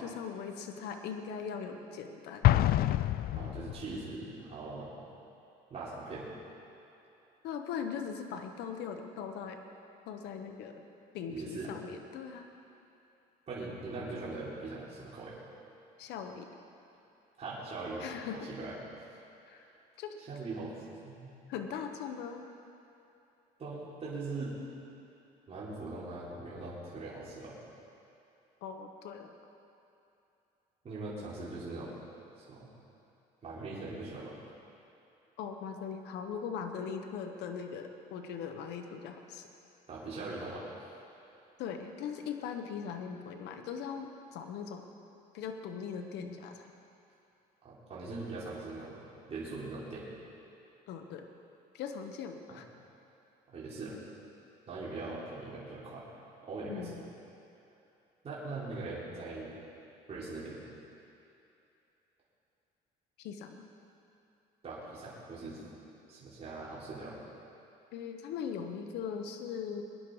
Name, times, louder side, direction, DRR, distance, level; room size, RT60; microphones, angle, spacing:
voice 1, 0.0-2.5 7.4-9.6 10.1-10.8 11.1-12.5 16.0-16.5 18.0-18.5 19.5-19.6 20.0-20.2 21.5-22.5 28.6-29.3 35.4-39.5 41.6-44.9 45.3-46.7 50.9-51.3 51.7-52.7 56.7-57.0 63.2-63.6 67.9-69.8, left 7 dB, 85° left, 5 dB, 1.1 m, -40 dB
Explosion, 2.4-4.0, left 13 dB, 65° left, 0.4 m, -26 dB
voice 2, 3.3-4.9 5.7-6.3 11.3-11.7 13.5-15.4 17.4-18.1 18.4-18.8 20.2-20.7 21.0-21.3 23.6-24.6 25.5-27.6 30.8-32.0 32.5-32.7 33.4-34.3 39.9-40.7 47.6-49.0 49.3-50.1 52.5-52.6 53.5-54.0 54.7-56.1 56.4-56.9 58.2-59.5 60.1-60.6 64.6-65.6 66.1-67.2, right 3 dB, 40° right, -8 dB, 3.8 m, -41 dB
22.5 x 10.5 x 4.9 m, 2.8 s
cardioid pair, 110°, 17 cm